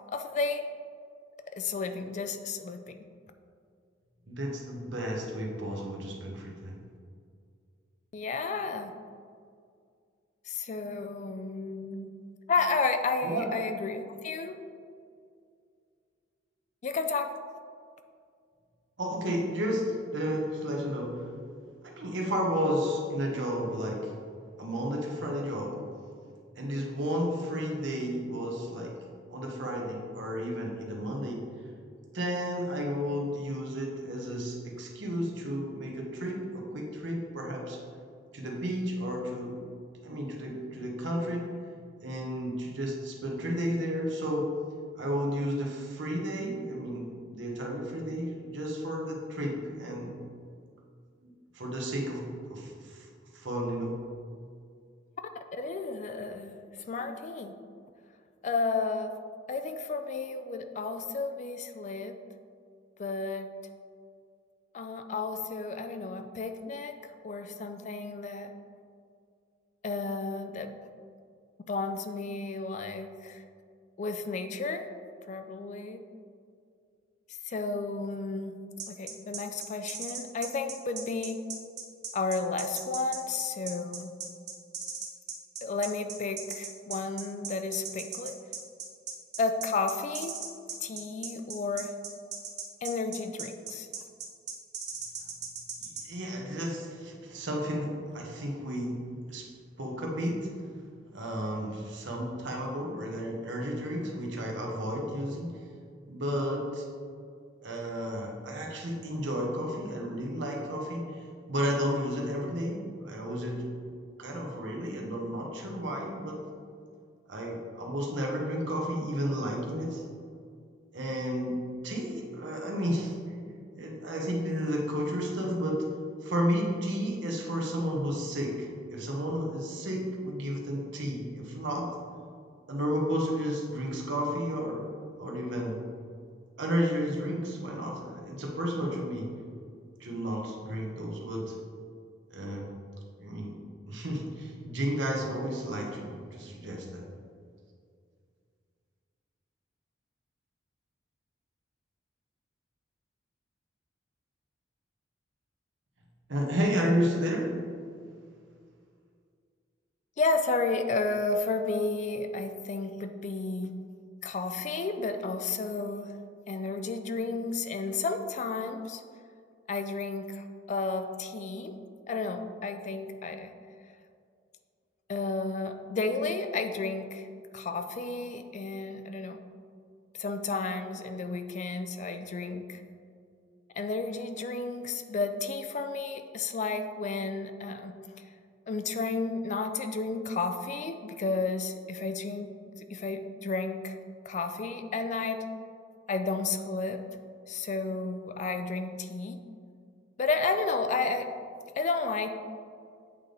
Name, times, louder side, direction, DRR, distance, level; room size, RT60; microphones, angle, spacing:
voice 1, 0.1-0.6 1.5-3.0 8.1-8.9 10.5-12.1 12.5-14.6 16.8-17.4 55.5-56.6 56.9-57.6 58.4-59.2 59.5-62.2 63.0-63.5 64.7-66.9 67.2-68.5 69.8-70.8 71.7-73.4 74.0-74.9 75.3-76.0 77.5-78.6 78.9-81.4 82.1-84.2 85.6-88.3 89.4-90.3 90.8-91.9 92.8-93.9 160.2-163.8 164.2-166.1 166.5-169.0 169.7-171.7 172.1-173.5 175.1-177.3 177.5-179.4 180.2-182.8 183.8-188.0 188.7-194.0 194.3-195.4 196.1-197.0 197.5-199.4 200.2-201.3 201.8-202.3, left 3 dB, 40° left, 8 dB, 0.3 m, -32 dB
voice 2, 4.3-6.8 13.2-13.5 19.0-21.1 21.8-24.1 24.6-25.7 26.5-28.9 29.3-31.4 32.1-37.8 38.3-39.6 40.0-41.4 42.0-44.5 44.9-50.1 51.2-53.1 53.3-54.0 96.0-98.9 99.3-99.5 99.8-100.5 101.1-105.5 106.1-106.8 107.6-111.2 111.5-113.6 114.2-116.4 117.3-120.0 120.9-121.6 121.8-123.1 123.7-125.8 126.2-131.9 132.7-134.8 135.2-135.8 136.6-139.3 140.0-141.6 142.3-142.7 143.2-143.6 143.9-147.0 156.3-157.5, equal, 80° right, -1 dB, 1.1 m, -32 dB
sound 1, 78.8-96.0, right 6 dB, 60° right, 0.9 m, -38 dB
8.4 x 3.4 x 3.9 m, 2.2 s
head